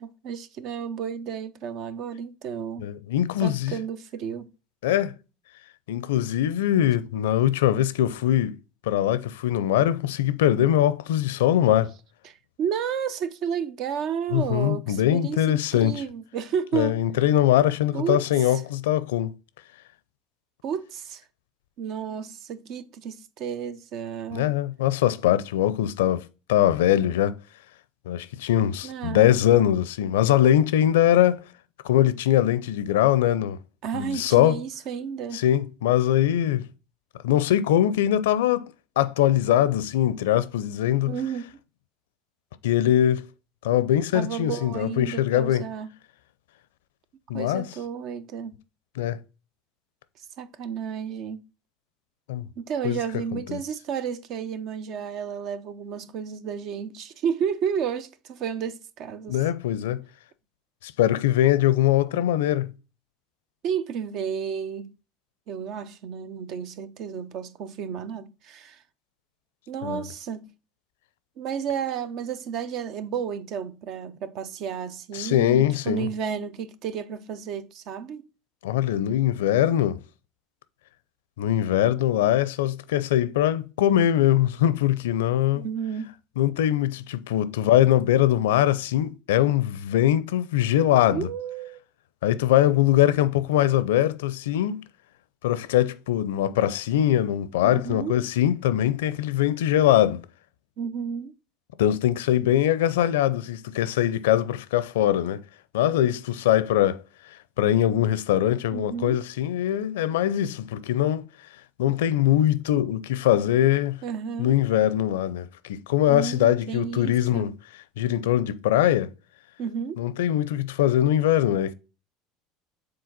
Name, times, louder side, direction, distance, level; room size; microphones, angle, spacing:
voice 1, 0.0-2.8 3.4-4.5 12.2-17.0 17.9-18.6 20.6-21.2 21.8-24.5 28.8-29.3 33.8-35.4 41.1-41.4 44.1-45.9 47.3-48.6 50.4-51.4 52.6-59.4 63.6-64.9 65.5-68.8 69.7-70.5 71.4-78.3 85.5-86.1 91.1-91.8 97.6-98.2 100.8-101.3 108.7-109.2 114.0-114.5 116.1-117.5 119.6-120.0, right 7 dB, 55° right, 0.6 m, -32 dB
voice 2, 2.8-3.8 4.8-5.1 5.9-8.5 8.8-11.9 14.3-16.0 16.7-19.3 24.3-27.4 28.1-31.4 31.8-33.6 33.9-34.6 35.3-36.7 37.2-38.6 39.0-41.1 42.6-43.3 43.6-45.7 47.3-47.7 49.0-49.2 52.3-52.5 52.8-53.0 53.3-53.6 59.3-60.0 60.8-62.7 69.8-70.1 75.1-76.1 78.6-80.0 81.4-85.7 86.4-91.3 92.2-94.8 95.4-100.2 101.8-105.4 105.7-107.0 107.6-111.2 111.8-114.0 114.4-117.5 118.0-119.1 120.0-121.7, left 12 dB, 80° left, 0.5 m, -22 dB
6.7 x 3.9 x 3.9 m
hypercardioid pair, 80°, 0 cm